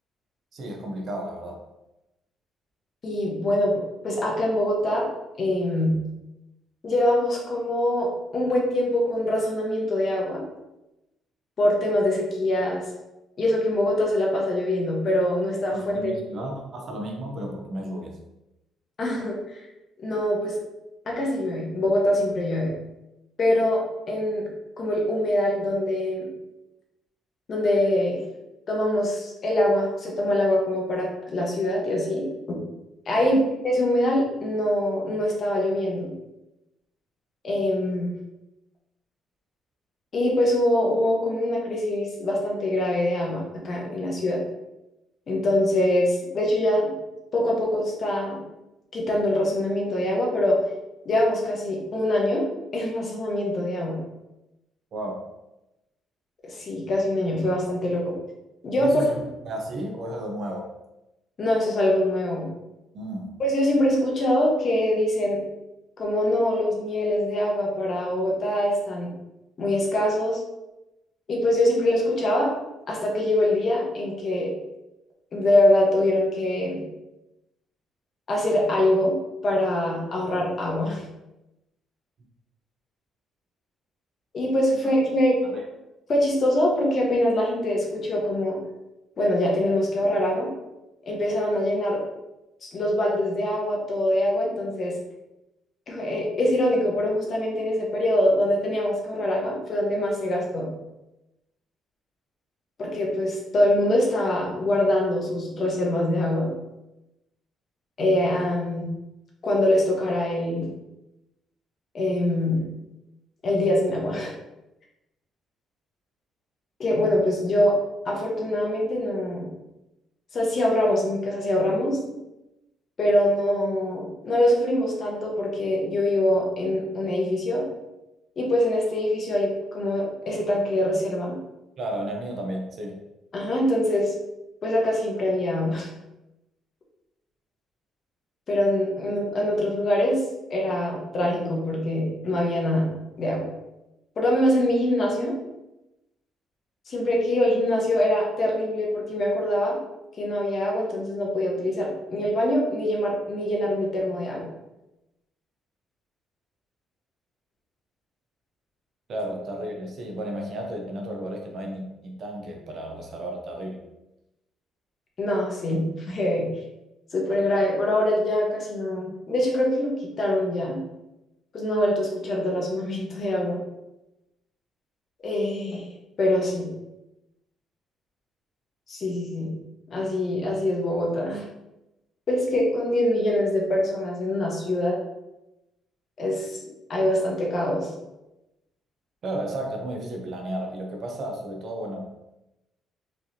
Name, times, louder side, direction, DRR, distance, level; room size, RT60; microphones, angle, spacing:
voice 1, 0.5-1.6 15.7-18.2 33.2-33.5 54.9-55.2 58.8-60.7 62.9-63.4 85.4-85.6 131.8-133.0 159.1-163.8 189.2-192.1, right 1 dB, 45° right, 2 dB, 0.7 m, -33 dB
voice 2, 3.0-5.1 5.4-5.9 6.8-8.1 8.3-10.4 11.6-12.9 13.4-16.1 19.0-19.6 20.0-20.5 21.0-22.7 23.4-24.5 24.8-26.3 27.5-28.2 28.7-32.6 33.1-36.1 37.4-38.1 40.1-44.4 45.3-47.0 47.3-48.4 48.9-50.6 51.0-52.4 52.7-54.0 56.4-58.1 58.6-59.1 61.4-62.5 63.4-65.4 66.0-69.1 69.6-70.4 71.3-72.5 72.9-74.5 75.3-76.8 78.3-79.2 79.4-81.0 84.3-85.4 86.1-88.6 89.2-90.5 91.1-92.0 92.6-94.9 95.9-100.7 102.8-106.5 108.0-108.9 109.4-110.7 111.9-112.6 113.4-114.3 116.8-117.8 118.0-119.5 120.3-122.0 123.0-127.6 128.4-131.4 133.3-134.1 134.6-135.9 138.5-140.2 140.5-142.9 143.2-143.4 144.2-145.3 146.9-149.8 150.2-154.5 165.2-166.5 167.1-170.8 171.5-173.6 175.2-175.8 176.2-176.7 178.9-179.5 179.9-181.5 182.3-185.0 186.2-187.9, left 1 dB, 35° left, -2 dB, 1.1 m, -24 dB
4.7 x 3.2 x 2.8 m, 0.94 s
cardioid pair, 155°, 0 cm